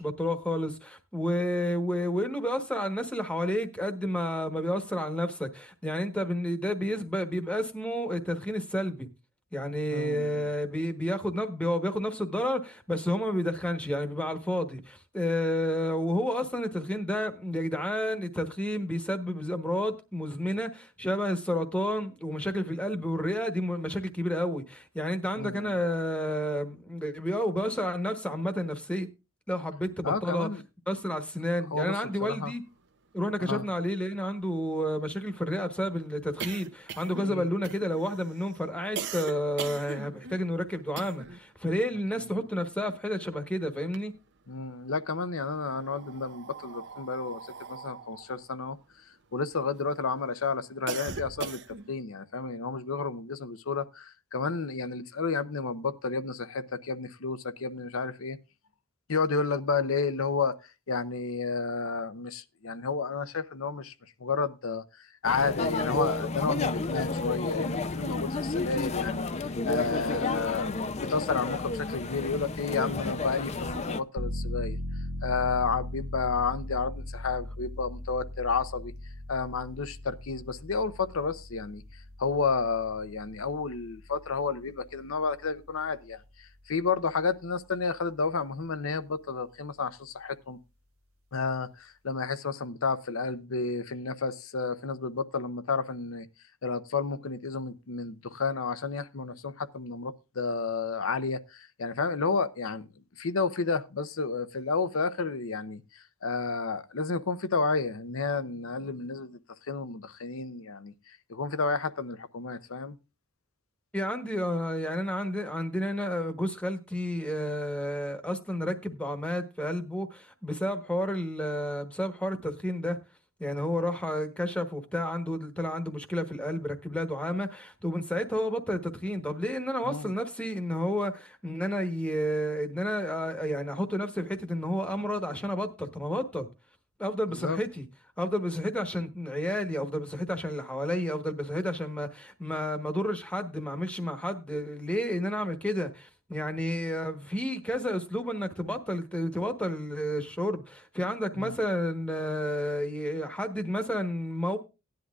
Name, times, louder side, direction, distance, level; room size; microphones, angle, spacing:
voice 1, 0.0-9.1 9.5-29.1 29.5-30.5 30.9-32.6 33.1-44.1 113.9-123.0 123.4-136.5 137.0-137.9 138.2-154.6, equal, 5° left, 1.2 m, -31 dB
voice 2, 9.9-10.5 25.4-25.7 30.0-30.6 31.7-32.5 33.4-33.6 37.3-37.5 42.2-42.3 44.5-48.8 49.3-51.6 51.9-58.4 59.1-60.6 60.9-63.9 64.2-69.3 69.6-70.7 71.0-74.8 75.2-78.9 79.3-81.8 82.2-90.6 91.3-96.3 96.6-102.9 103.2-109.4 109.7-113.0 129.8-130.1 137.3-137.6 151.3-151.5, left 4 dB, 70° left, 0.7 m, -31 dB
sound 1, 33.3-33.4 33.6-33.7 34.0-41.5 41.8-43.3 43.7-44.6 45.4-49.9 50.3-52.0, right 6 dB, 55° right, 0.8 m, -41 dB
sound 2, 65.2-74.0, left 3 dB, 30° left, 0.5 m, -32 dB
sound 3, 74.2-86.7 87.0-87.1, left 1 dB, 85° right, 1.3 m, -39 dB
17.0 x 10.5 x 2.4 m
head